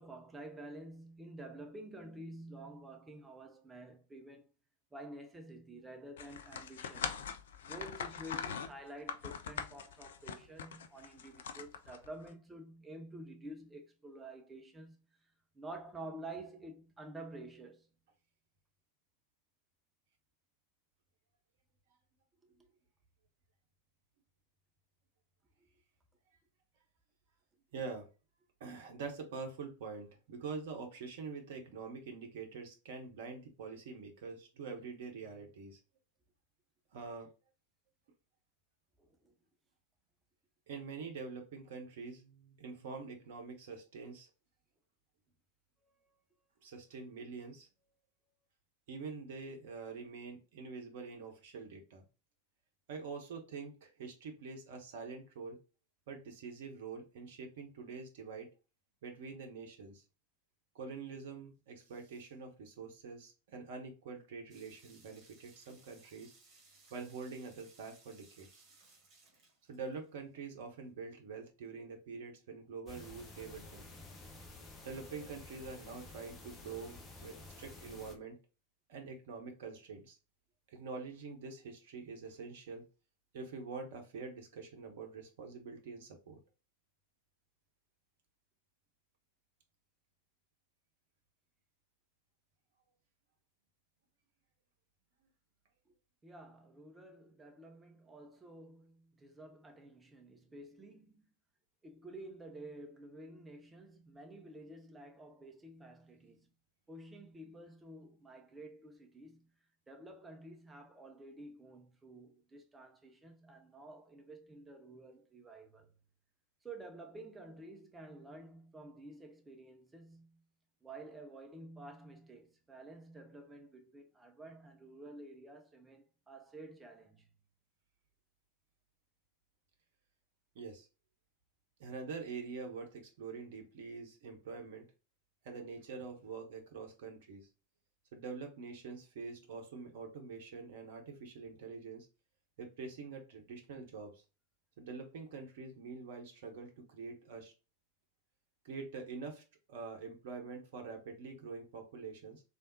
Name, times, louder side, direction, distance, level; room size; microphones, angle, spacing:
voice 1, 0.0-4.5 4.9-7.1 7.6-15.0 15.5-17.9 22.4-22.7 25.6-25.7 39.0-39.3 45.8-46.2 95.9-96.0 96.2-101.3 101.8-106.5 106.9-109.5 109.9-116.0 116.6-120.4 120.8-127.3, right 1 dB, 15° right, 0.6 m, -50 dB
sound 1, 6.2-12.3, left 7 dB, 60° left, 0.3 m, -42 dB
voice 2, 27.7-28.1 28.6-35.8 36.9-37.3 40.7-44.3 46.6-47.7 48.9-52.0 52.9-55.6 56.1-58.5 59.0-60.0 60.7-66.3 66.9-68.6 69.7-73.9 74.8-78.4 78.9-80.2 80.7-82.8 83.3-86.4 130.5-130.9 131.8-134.9 135.4-137.5 138.1-142.1 142.6-144.2 144.8-147.5 148.6-149.4 149.7-152.4, right 4 dB, 55° right, 0.8 m, -45 dB
sound 2, 64.5-70.3, right 3 dB, 35° right, 1.3 m, -63 dB
sound 3, 72.9-78.1, left 2 dB, 20° left, 0.9 m, -52 dB
3.4 x 2.5 x 2.6 m
figure-of-eight pair, 90°, 0 cm